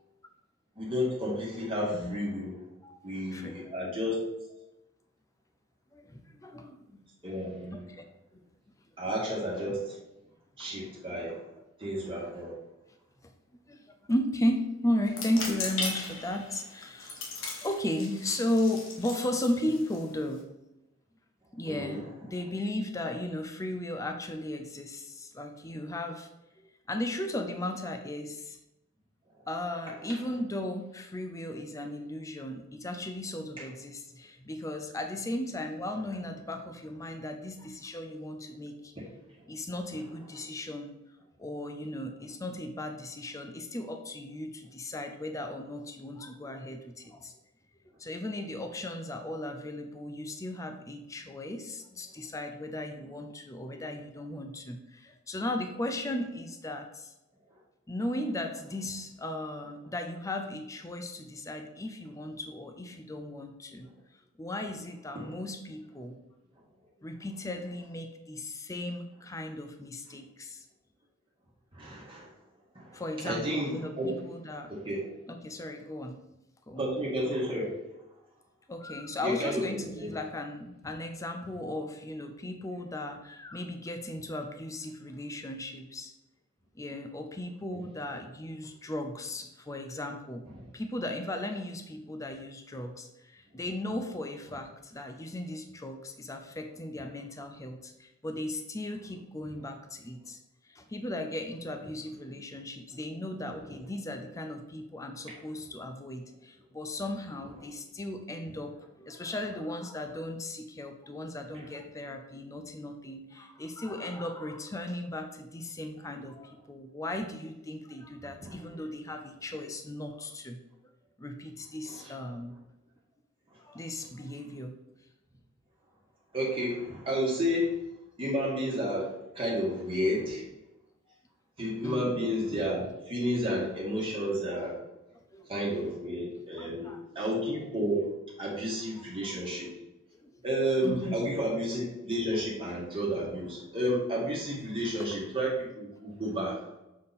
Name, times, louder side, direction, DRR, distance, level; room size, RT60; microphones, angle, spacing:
voice 1, 0.8-2.5 3.0-4.2 7.2-7.8 9.0-9.8 10.6-11.4 11.8-12.5 21.6-22.0 65.1-65.3 71.7-72.3 72.7-74.2 74.7-75.0 76.8-77.7 79.2-80.1 87.7-87.8 111.5-111.6 118.4-118.5 121.8-122.1 126.3-127.7 128.2-130.4 131.6-134.7 135.5-138.1 138.4-139.7 140.4-146.6, equal, 25° right, -5 dB, 1.4 m, -31 dB
voice 2, 3.3-3.7 5.9-7.0 7.7-8.0 8.3-8.4 10.6-10.7 12.2-12.4 13.2-13.3 13.7-20.5 21.5-26.3 26.6-28.6 29.5-38.9 39.5-41.0 41.4-47.3 48.0-57.1 57.9-63.9 64.4-66.2 67.0-70.7 72.9-74.7 75.3-76.2 76.7-76.9 78.7-86.1 86.7-90.4 90.7-100.4 100.6-120.6 121.2-122.5 123.6-124.8 131.8-132.2 135.1-135.5 136.5-137.0 139.2-139.4 140.1-140.4 140.8-141.2 145.1-145.2, left 1 dB, 15° left, 5 dB, 0.5 m, -36 dB
sound 1, 15.1-20.4, left 3 dB, 80° left, 1.2 m, -38 dB
6.7 x 3.7 x 4.1 m, 0.92 s
head